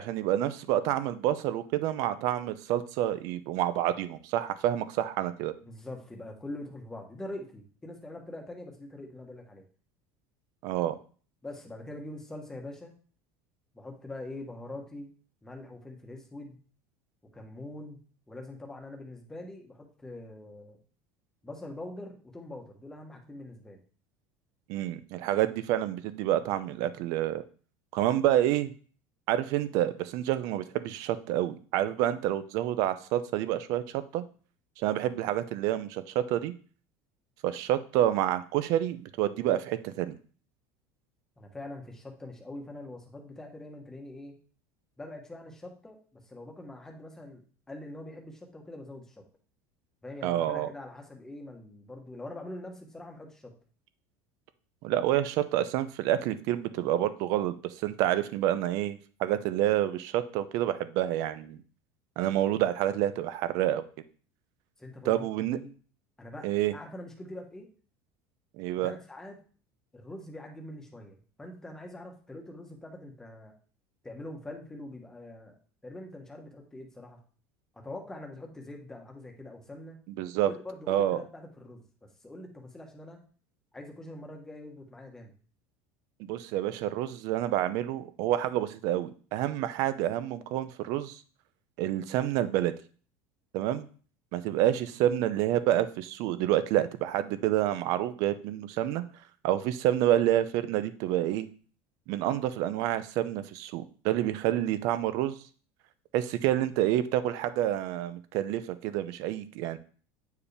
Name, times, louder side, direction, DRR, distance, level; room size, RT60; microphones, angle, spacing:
voice 1, 0.0-5.5 10.6-10.9 24.7-27.4 27.9-28.7 29.3-34.2 34.8-36.5 37.4-40.2 50.2-50.7 54.8-61.6 62.2-63.8 65.0-65.6 66.4-66.7 68.6-68.9 80.2-80.5 80.9-81.2 86.2-91.2 91.8-92.7 93.5-93.9 94.3-99.0 99.4-101.5 102.1-105.3 106.1-109.8, right 12 dB, 55° right, 13 dB, 0.6 m, -28 dB
voice 2, 5.6-9.6 11.4-12.9 13.7-15.1 15.4-16.6 17.3-18.0 18.3-20.8 21.4-23.8 41.4-44.3 45.0-49.2 50.0-53.5 64.8-65.7 66.2-67.7 68.8-69.4 69.9-73.5 74.0-75.6 75.8-77.2 77.7-80.0 80.4-83.2 83.7-85.3, left 1 dB, 5° left, 1 dB, 1.2 m, -44 dB
8.6 x 4.7 x 3.3 m, 0.42 s
cardioid pair, 160°, 7 cm